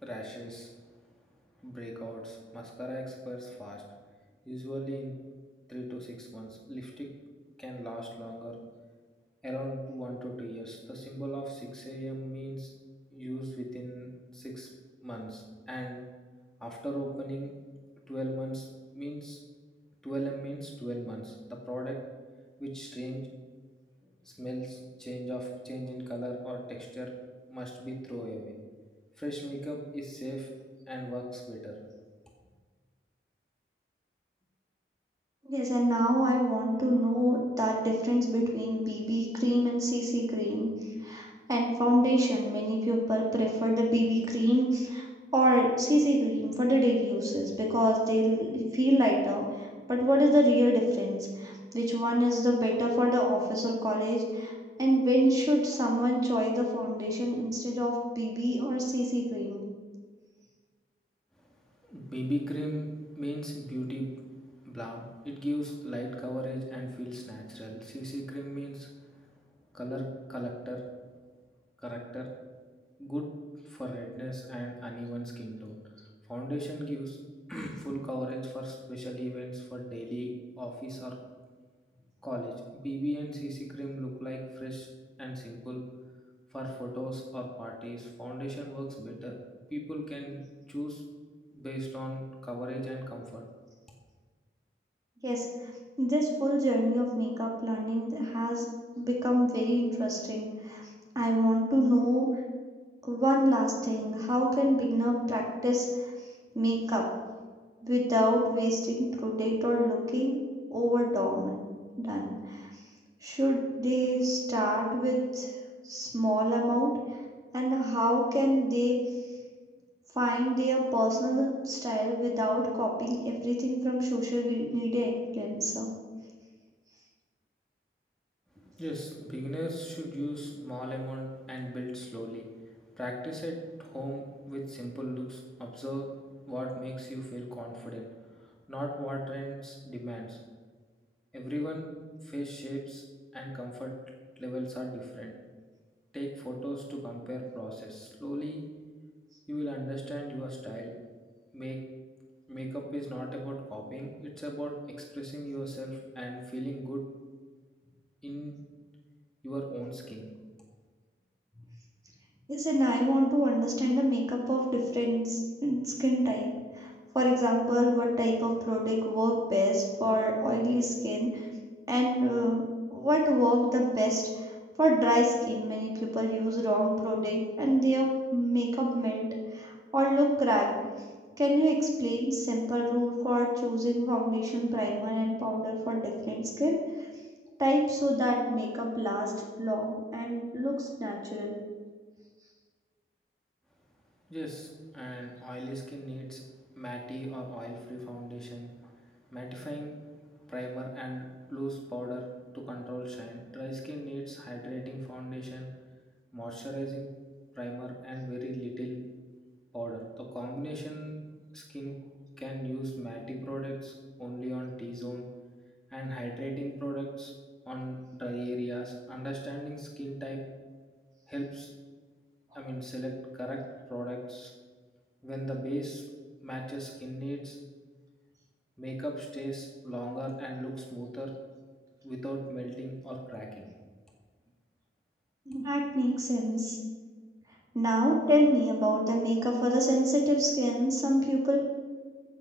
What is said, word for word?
rashes, breakouts. Mascara expires fast, usually in three to six months. Lipstick can last longer, around one to two years. The symbol of six a m means use within six months, and after opening twelve months means twelve m means twelve months. The product which strange smells, change of change in color or texture must be thrown away. Fresh makeup is safe and works better. Yes, and now I want to know that difference between B B cream and C C cream and foundation. Many people prefer the B B cream or C C cream for the daily uses because they l- feel lighter. But what is the real difference? Which one is the better for the office or college? And when should someone choose the foundation instead of B B or C C cream? B B cream means beauty balm. It gives light coverage and feels natural. C C cream means color collector character, good for redness and uneven skin tone. Foundation gives full coverage for special events for daily office or college. B B and C C cream look like fresh and simple for photos or parties. Foundation works better. People can choose based on coverage and comfort. Yes, this full journey of makeup planning has become very interesting. I want to know one last thing. How can beginner practice makeup without wasting product or looking overdone? Done. Should they start with small amount, and how can they find their personal style without copying everything from social vi- media influencer? Yes, beginners should use small amount and build slowly. Practice at home with simple looks. Observe what makes you feel confident, not what trends demands. Everyone face shapes and comfort levels are different. Take photos to compare process. Slowly you will understand your style. Make makeup is not about copying, it's about expressing yourself and feeling good in your own skin. Yes, and I want to understand the makeup of different s- skin type. For example, what type of product work best for oily skin, and uh, what work the best for dry skin. Many people use wrong product and their makeup melt or look cracked. Can you explain simple rule for choosing foundation, primer and powder for different skin types so that makeup lasts long and looks natural? Yes, and oily skin needs matte or oil free foundation, mattifying primer, and loose powder to control shine. Dry skin needs hydrating foundation, moisturizing primer, and very little powder. The combination skin can use matte products only on T zone and hydrating products on dry areas. Understanding skin type helps I mean select correct products. When the base matches skin needs, makeup stays longer and looks smoother without melting or cracking. That makes sense. Now tell me about the makeup for the sensitive skin. Some people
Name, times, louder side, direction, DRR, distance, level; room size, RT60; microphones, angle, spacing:
voice 1, 0.0-0.7 1.6-3.8 4.4-5.1 5.7-7.1 7.6-8.6 9.4-12.7 13.1-14.7 15.0-16.0 16.6-17.5 18.1-18.7 18.9-19.4 20.0-22.0 22.6-23.3 24.2-27.1 27.5-28.6 29.2-30.5 30.9-31.8 61.4-62.9 63.2-64.1 64.6-69.3 69.7-70.9 71.8-72.3 73.0-73.3 73.6-75.8 76.3-77.2 77.5-80.3 80.6-81.1 82.2-84.9 85.2-85.8 86.5-89.3 89.7-90.4 90.7-91.0 91.5-93.4 128.6-136.1 136.5-140.4 141.3-141.9 142.2-143.0 143.3-143.9 144.4-145.3 146.1-148.6 149.5-150.9 151.5-151.8 152.5-157.0 158.2-158.5 159.4-160.3 194.3-196.4 196.8-199.9 200.5-205.7 206.3-207.1 207.6-209.0 209.7-211.1 211.5-212.0 212.4-215.3 215.9-217.3 217.7-220.4 221.3-221.7 222.5-223.6 223.9-224.5 225.2-226.0 226.4-227.6 228.8-231.3 232.0-233.7, equal, 5° left, -2 dB, 1.8 m, -38 dB
voice 2, 35.5-40.7 41.0-45.1 45.3-59.6 95.2-95.5 96.0-98.6 99.0-100.8 101.2-102.3 103.0-106.1 106.6-107.0 107.8-110.4 110.7-111.6 112.0-112.7 113.2-115.5 115.8-116.9 117.5-119.0 120.2-125.9 162.5-171.5 171.9-172.6 172.9-179.3 179.5-180.7 181.4-187.1 187.6-189.3 189.6-191.6 235.5-236.8 237.7-241.6, equal, 20° right, 0 dB, 1.9 m, -27 dB
14.5 x 8.3 x 5.6 m, 1.5 s
head